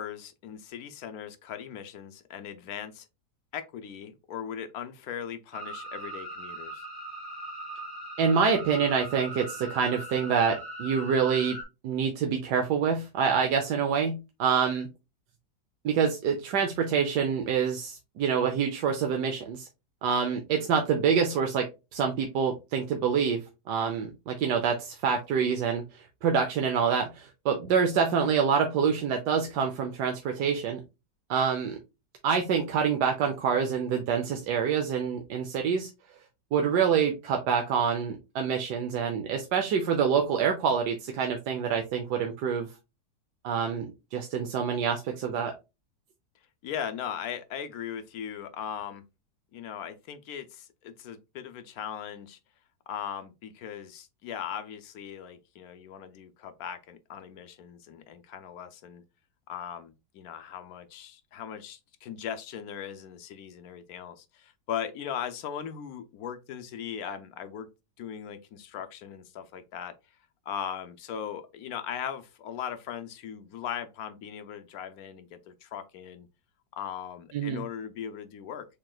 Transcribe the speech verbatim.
in city centers cut emissions and advance equity, or would it unfairly punish everyday commuters? In my opinion, I think it's the kind of thing that you really need to be careful with, I, I guess, in a way. Um, because it, transportation is, you know, a huge source of emissions. Um, it's not the biggest source like some people think to believe. Um, like, you know, that's factories and production and all that. But there's definitely a lot of pollution that does come from transportation. Um, I think cutting back on cars in the densest areas in, in cities would really cut back on emissions, and especially for the local air quality, it's the kind of thing that I think would improve um, just in so many aspects of that. Yeah, no, I, I agree with you. Um, you know, I think it's it's a bit of a challenge um, because, yeah, obviously, like, you know, you want to do cut back on, on emissions and, and kind of lessen, um, you know, how much how much congestion there is in the cities and everything else. But, you know, as someone who worked in the city, um, I worked doing like construction and stuff like that. Um, so, you know, I have a lot of friends who rely upon being able to drive in and get their truck in um, in hmm order to be able to do work.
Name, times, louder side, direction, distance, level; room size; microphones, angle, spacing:
voice 1, 0.0-3.1 3.5-6.8 46.6-49.0 49.5-52.4 52.9-59.0 59.5-67.7 68.0-69.9 70.5-76.3 76.7-78.7, left 8 dB, 65° left, 1.0 m, -39 dB
sound 1, 5.5-11.6, right 1 dB, 10° left, 1.1 m, -40 dB
voice 2, 8.2-11.6 11.8-14.9 15.8-19.7 20.0-21.7 21.9-30.8 31.3-31.8 32.2-35.9 36.5-42.7 43.4-45.5 77.3-77.6, right 6 dB, 70° right, 1.3 m, -26 dB
6.8 x 3.0 x 2.3 m
omnidirectional pair, 1.9 m